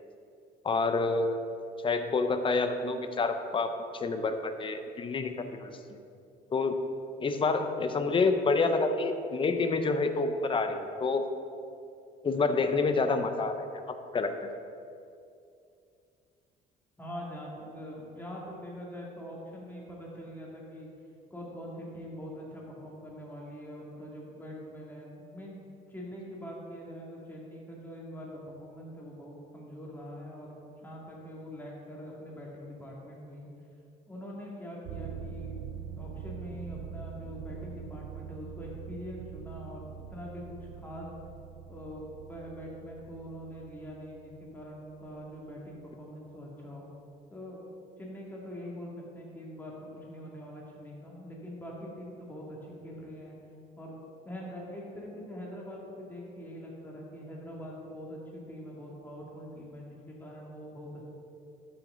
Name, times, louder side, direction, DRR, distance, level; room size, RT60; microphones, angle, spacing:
voice 1, 0.6-1.4 1.8-6.0 6.5-6.8 7.2-11.3 12.2-13.7 14.1-14.3, left 3 dB, 30° left, 8 dB, 0.7 m, -28 dB
voice 2, 17.0-20.9 21.3-25.6 25.9-33.5 34.1-35.6 36.0-41.1 41.7-46.9 47.3-47.6 48.0-53.3 53.8-54.0 54.2-61.0, equal, 10° left, -4 dB, 2.5 m, -43 dB
sound 1, 34.8-45.7, right 8 dB, 85° right, 0.6 m, -44 dB
13.0 x 6.2 x 3.9 m, 2.5 s
cardioid pair, 110°, 17 cm